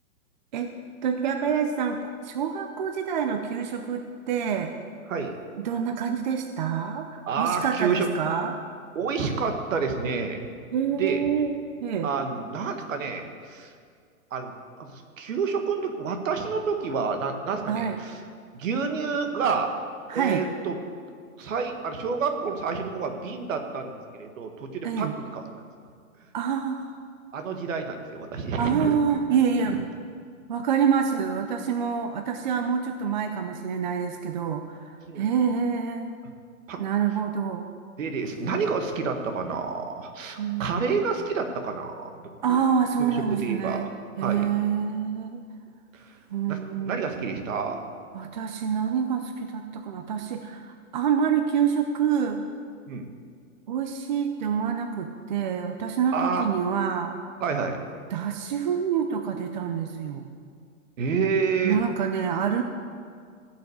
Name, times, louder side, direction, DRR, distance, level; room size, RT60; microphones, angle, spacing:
voice 1, 1.0-4.7 5.6-8.6 10.7-11.5 11.8-12.1 17.7-18.0 20.1-20.4 24.8-25.1 26.3-27.0 28.6-29.8 30.5-34.8 35.2-36.1 36.8-37.7 40.4-40.6 42.4-43.9 44.2-45.4 46.3-47.4 48.1-52.4 53.7-57.1 58.1-60.3 61.6-62.6, right 7 dB, 35° right, 6 dB, 0.5 m, -26 dB
voice 2, 7.3-8.1 9.0-10.4 10.9-11.2 12.0-13.7 14.3-14.5 14.8-18.2 18.5-19.7 20.1-20.8 21.4-25.5 27.3-29.0 35.1-35.3 36.7-36.8 38.0-42.6 43.0-43.8 44.2-44.4 45.9-46.2 46.5-46.6 46.8-47.8 52.9-53.1 56.1-56.5 57.4-57.8 61.0-61.8, right 5 dB, 60° right, 5 dB, 1.8 m, -29 dB
15.5 x 6.1 x 8.0 m, 2.1 s
hypercardioid pair, 155°, 43 cm